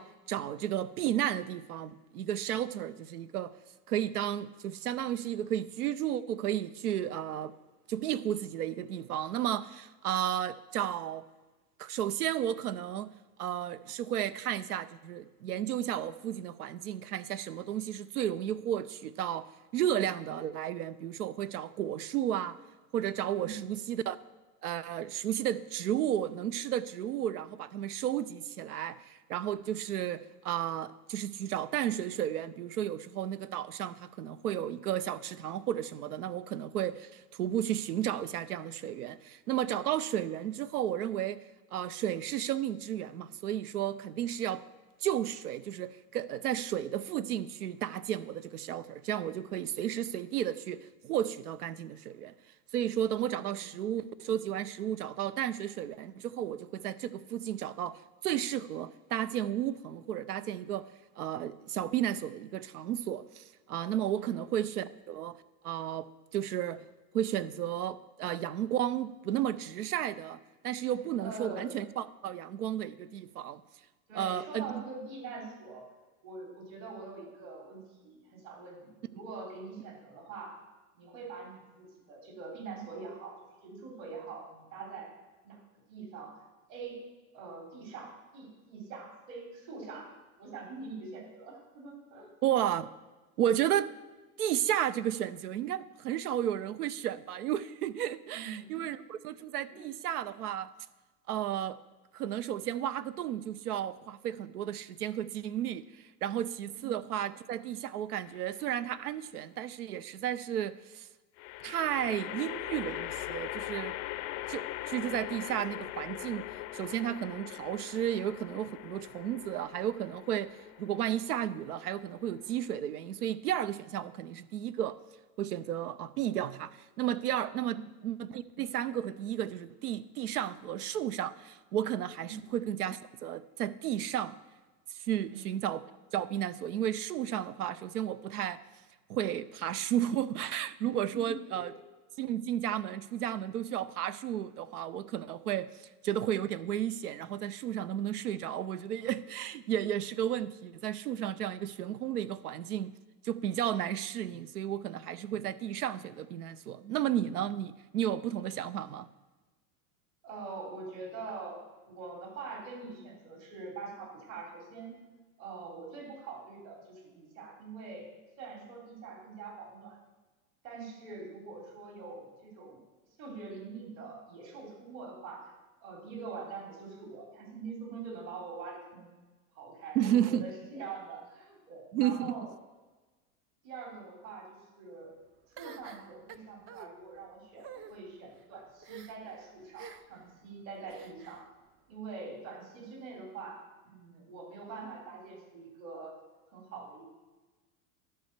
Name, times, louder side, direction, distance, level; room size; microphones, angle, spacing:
voice 1, 0.0-3.5 3.9-7.5 7.9-11.2 11.8-13.1 13.4-19.5 19.7-22.6 22.9-24.2 24.6-41.4 41.7-44.6 45.0-52.3 52.7-60.9 61.2-65.4 65.6-66.1 66.3-66.8 67.1-73.6 74.1-74.7 92.4-92.9 93.4-93.9 94.4-100.7 101.3-101.8 102.1-105.8 106.2-111.1 111.6-114.0 114.5-116.5 116.7-125.0 125.4-127.8 128.0-134.4 135.1-135.8 136.1-138.6 139.1-141.7 142.2-152.9 153.2-159.1 179.9-180.4 181.9-182.3, right 11 dB, 80° right, 0.6 m, -33 dB
voice 2, 53.3-53.7 64.1-64.4 71.2-71.7 74.1-75.8 76.2-80.6 80.9-83.3 83.6-85.1 85.4-85.6 85.9-86.4 86.7-87.0 87.3-90.1 90.4-92.3 98.3-98.9 99.7-99.9 106.7-106.9 127.6-127.9 132.2-132.5 135.3-135.5 141.1-141.7 160.2-161.6 161.9-165.0 165.4-168.1 168.4-170.0 170.6-172.8 173.2-175.5 175.8-179.1 179.5-182.5 183.6-185.1 185.6-191.4 191.9-193.6 193.9-196.2 196.5-197.0, right 4 dB, 60° right, 3.4 m, -44 dB
sound 1, 108.3-108.8 111.4-122.7, left 15 dB, 50° left, 0.6 m, -41 dB
sound 2, 185.6-186.9 187.5-187.9 188.8-189.3 189.8-190.2 190.9-191.4, right 7 dB, 30° right, 0.5 m, -48 dB
11.5 x 4.5 x 6.6 m
hypercardioid pair, 100°, 45 cm